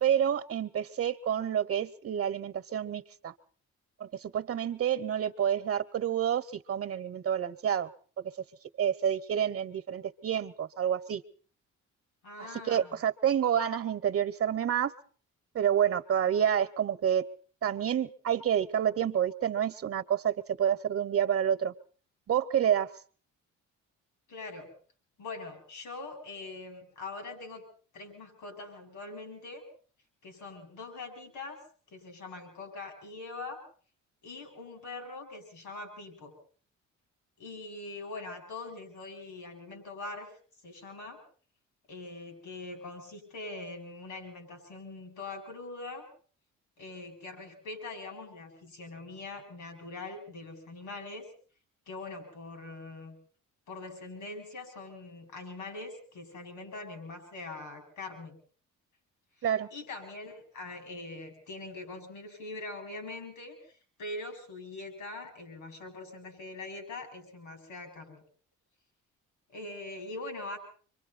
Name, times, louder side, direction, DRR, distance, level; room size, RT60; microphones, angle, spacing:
voice 1, 0.0-3.3 4.0-7.9 8.2-8.3 8.8-11.2 12.4-14.9 15.5-17.2 17.6-21.7 22.3-22.9 59.4-59.7, right 9 dB, 50° right, 13 dB, 1.1 m, -28 dB
voice 2, 12.2-13.0 24.3-24.7 25.2-27.6 27.9-29.6 30.2-31.6 31.9-33.6 34.2-36.3 37.4-40.3 40.6-41.2 41.9-46.0 46.8-51.3 51.9-53.2 53.7-58.3 59.7-63.7 64.0-68.2 69.5-70.6, left 2 dB, 85° left, 5 dB, 7.3 m, -42 dB
25.5 x 24.5 x 4.2 m, 0.43 s
cardioid pair, 90°, 30 cm